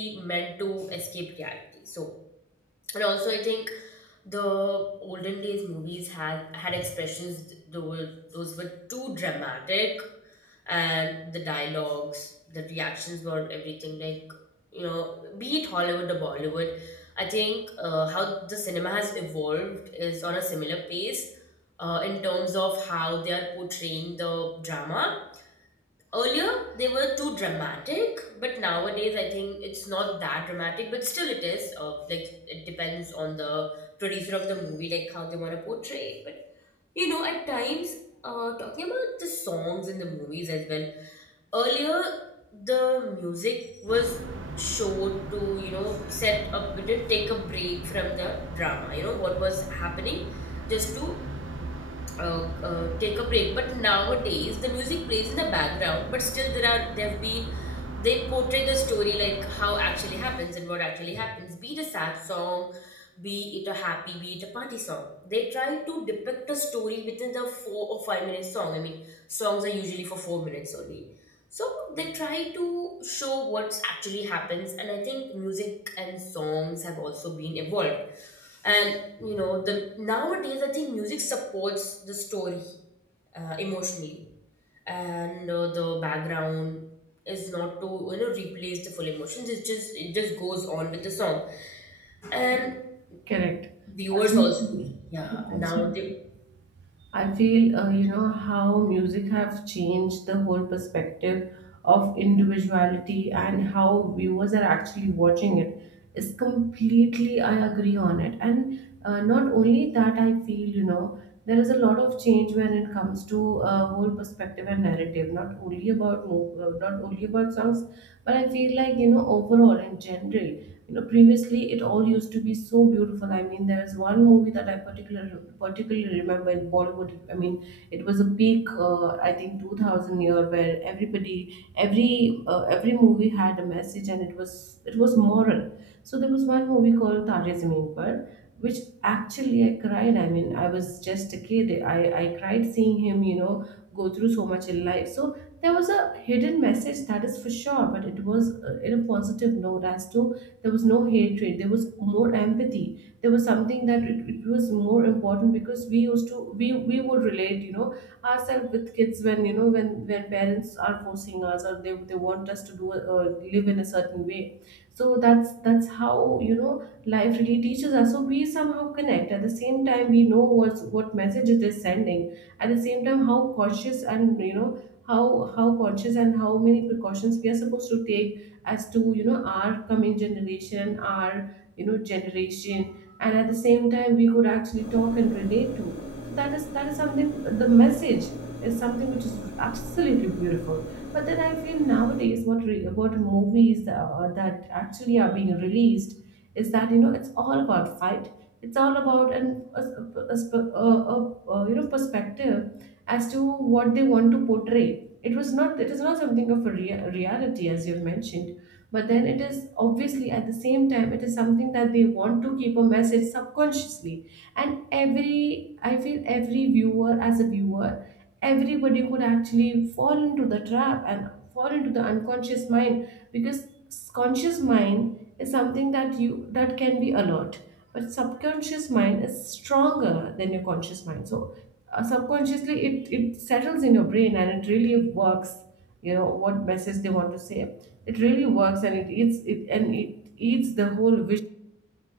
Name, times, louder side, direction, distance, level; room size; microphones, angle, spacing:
voice 1, 0.0-1.6 1.9-2.1 2.9-10.1 10.7-14.2 14.7-21.2 21.8-25.4 26.1-33.7 34.0-36.4 37.0-37.9 38.2-41.2 41.5-42.2 42.5-44.2 44.6-51.2 52.2-71.0 71.5-75.7 76.0-82.7 83.3-84.2 84.9-86.8 87.3-92.7 93.9-94.6 95.1-96.1, left 1 dB, 15° left, 2.0 m, -30 dB
sound 1, 43.9-60.4, right 2 dB, 85° right, 0.9 m, -36 dB
voice 2, 93.3-93.7 94.1-94.4 94.7-94.8 95.3-95.9 97.1-101.5 101.8-105.8 106.1-111.2 111.5-117.8 118.3-120.6 120.9-134.6 134.9-135.7 136.1-138.3 138.6-150.4 150.6-164.5 165.0-172.3 172.6-174.8 175.1-181.5 181.8-186.0 186.3-188.3 188.6-196.1 196.6-198.3 198.6-202.7 203.1-208.6 208.9-218.0 218.4-223.6 224.1-227.6 227.9-231.5 231.9-235.6 236.0-237.7 238.1-241.4, right 5 dB, 60° right, 0.4 m, -24 dB
Fluoresent Light Hum and Refrigerator, 184.8-192.3, left 1 dB, 30° left, 3.5 m, -37 dB
12.0 x 5.9 x 3.0 m
head